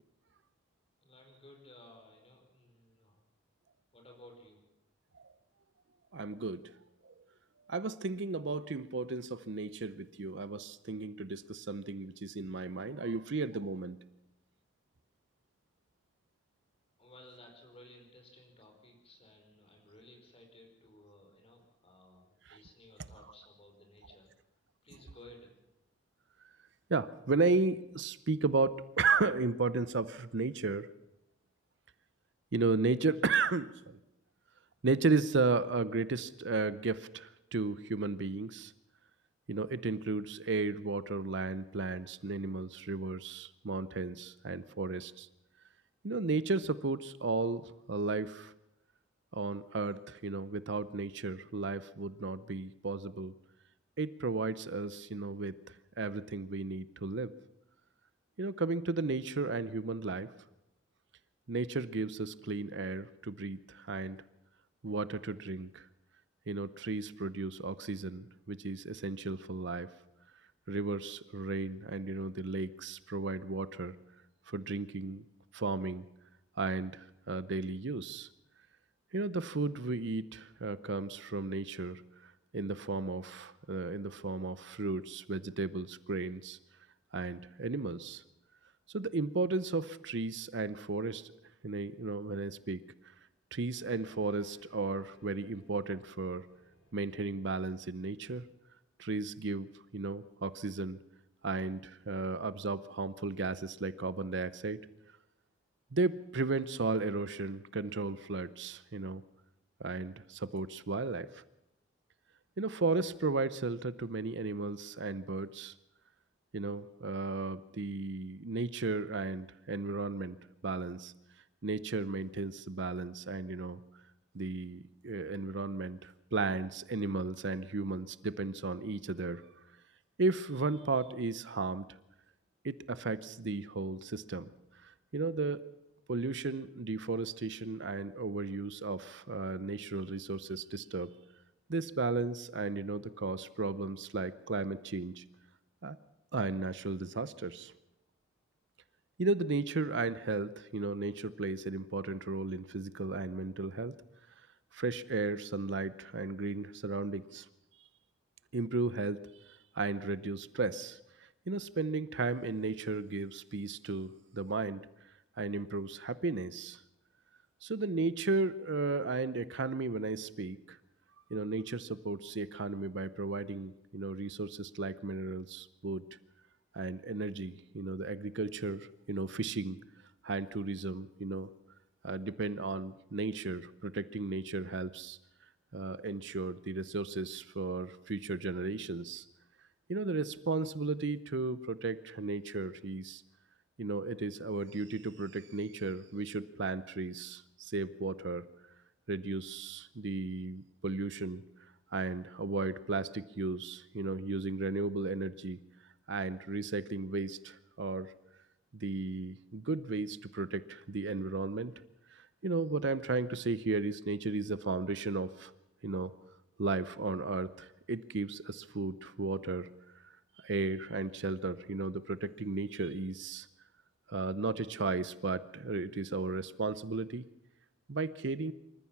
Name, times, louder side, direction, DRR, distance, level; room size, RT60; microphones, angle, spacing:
voice 1, 1.0-3.2 3.9-4.6 17.0-24.3 24.8-25.5, left 1 dB, 30° left, 3 dB, 5.1 m, -57 dB
voice 2, 6.1-6.6 7.0-7.1 7.7-14.0 22.5-22.6 26.9-30.9 32.5-34.0 34.8-38.7 39.5-45.3 46.0-48.5 49.3-53.3 54.0-55.5 56.0-57.3 58.4-60.3 61.5-64.2 64.8-65.9 66.5-69.9 70.7-73.9 74.5-75.2 75.5-76.0 76.6-78.3 79.1-86.6 87.1-88.2 88.9-91.3 91.6-92.8 93.5-96.5 96.9-98.4 99.0-99.7 99.9-101.0 101.4-104.8 105.9-109.2 109.8-111.4 112.6-115.7 116.5-120.4 120.6-121.1 121.6-123.8 124.3-129.4 130.2-131.8 132.6-134.5 134.8-135.6 136.1-141.1 141.7-145.2 145.8-146.0 146.3-147.7 149.2-153.9 154.7-157.5 158.5-159.2 159.7-161.0 161.5-164.8 165.4-166.8 167.6-170.8 171.3-176.0 176.7-179.8 180.2-181.5 182.0-185.2 185.7-189.2 189.9-193.2 193.8-198.4 199.1-201.4 201.9-205.6 206.1-208.1 208.7-211.7 212.1-215.5 215.8-216.1 216.6-219.7 220.4-223.5 224.1-227.3 227.9-228.5, right 3 dB, 65° right, 17 dB, 0.7 m, -34 dB
sound 1, 93.7-98.8, right 1 dB, 75° left, 7.2 m, -64 dB
26.0 x 14.5 x 7.2 m, 0.86 s
head